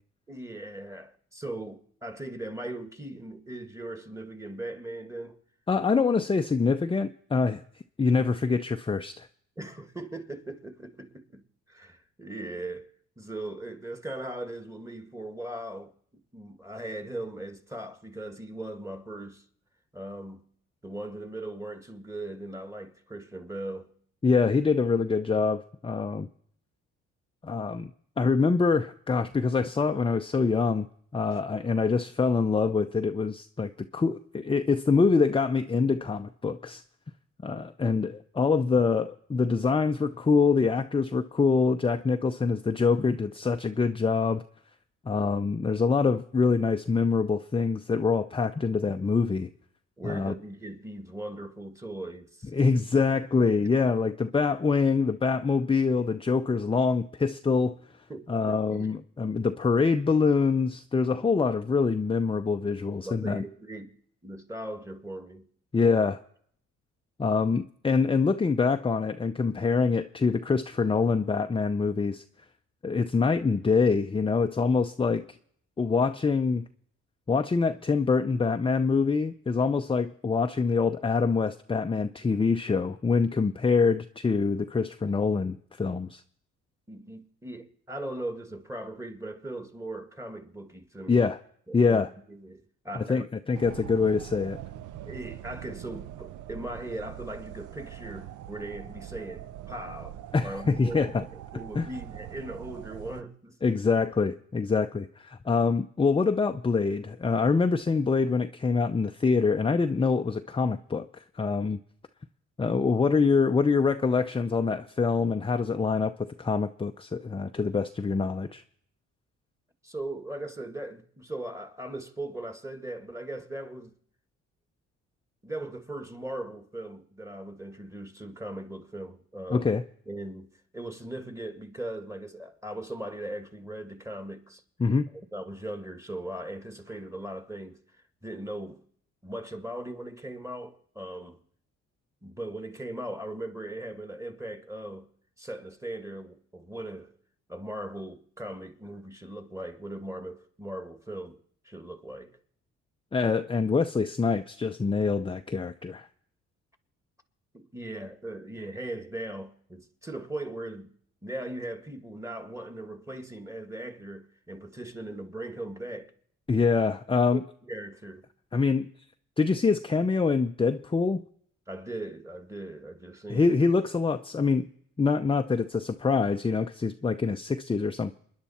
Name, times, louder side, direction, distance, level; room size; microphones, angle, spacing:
voice 1, 0.3-5.4 5.9-6.0 9.6-12.9 13.2-19.5 19.9-20.4 20.8-23.9 31.3-31.4 50.0-52.5 53.6-53.7 58.1-59.0 63.0-64.0 64.2-65.5 86.9-91.3 91.7-93.3 95.1-100.2 100.4-103.8 119.8-123.9 125.4-129.7 130.1-130.5 130.7-134.6 135.1-137.8 138.2-138.8 139.2-141.4 142.2-145.1 145.4-147.1 147.5-151.4 151.6-152.4 157.5-160.9 161.2-166.1 167.3-167.4 167.7-168.2 171.7-173.6, right 1 dB, 10° right, 1.8 m, -39 dB
voice 2, 5.7-7.6 8.0-9.3 24.2-26.3 27.4-27.9 28.2-30.9 31.1-36.8 37.4-44.4 45.1-49.5 50.0-50.3 52.5-57.7 58.3-63.4 65.7-66.2 67.2-72.2 72.8-75.2 75.8-76.7 77.3-86.2 91.1-91.4 91.7-92.1 92.9-94.6 100.3-101.2 101.7-101.9 103.6-111.8 112.6-118.6 129.5-129.8 134.8-135.1 153.1-156.1 166.5-167.4 168.5-168.9 169.4-171.2 173.3-174.7 175.0-178.1, left 4 dB, 20° left, 0.6 m, -25 dB
sound 1, 93.5-103.2, right 12 dB, 80° right, 0.7 m, -43 dB
28.0 x 10.5 x 4.3 m
cardioid pair, 90°, 30 cm